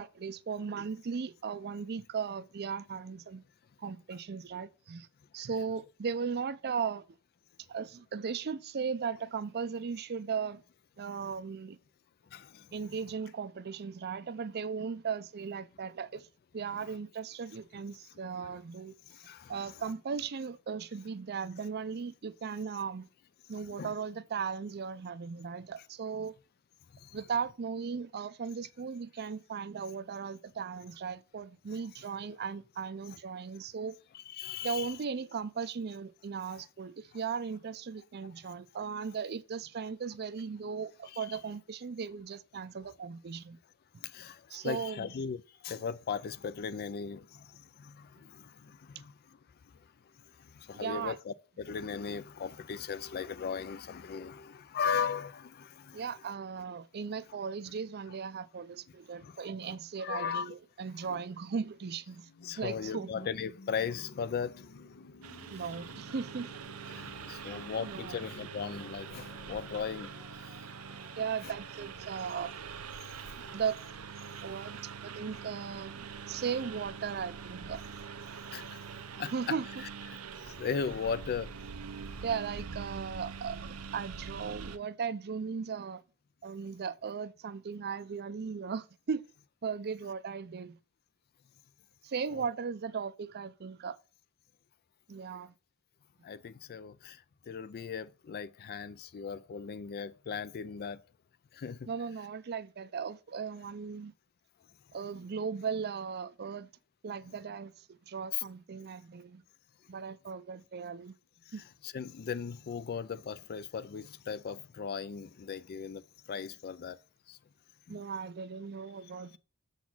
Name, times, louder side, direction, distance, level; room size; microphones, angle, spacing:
voice 1, 0.0-3.4 3.8-5.1 5.3-7.0 7.7-10.6 11.0-11.8 12.7-16.3 16.5-18.9 19.5-23.1 23.5-26.3 27.1-34.0 34.6-43.6 44.5-45.1 50.7-51.2 55.9-62.3 62.6-63.3 65.5-66.5 67.4-68.2 71.2-72.8 73.4-73.8 74.4-74.8 75.0-77.8 79.1-79.6 82.2-86.0 86.4-89.3 89.6-90.8 92.0-94.0 95.1-95.5 101.9-104.1 104.9-106.7 107.0-109.4 109.9-111.1 111.5-111.6 117.9-119.4, right 6 dB, 50° right, 0.5 m, -37 dB
voice 2, 12.3-12.7 16.8-16.9 18.4-18.5 19.1-19.8 23.8-23.9 27.0-27.2 34.1-34.9 38.4-38.5 41.1-41.4 44.0-47.5 47.8-49.1 50.6-56.1 59.2-59.7 60.0-60.5 61.1-61.2 62.4-64.9 66.9-70.1 71.4-71.5 73.2-73.6 78.5-78.8 79.2-79.6 80.4-81.5 92.3-92.4 96.2-97.2 97.5-101.0 101.5-101.9 108.3-108.4 111.5-116.0 116.3-117.0 117.3-117.4 117.9-118.0, left 6 dB, 45° left, 0.4 m, -38 dB
sound 1, 62.1-73.9, left 3 dB, 70° left, 0.9 m, -56 dB
Engine, 65.2-84.8, right 6 dB, 90° right, 0.7 m, -44 dB
7.1 x 4.1 x 6.0 m
head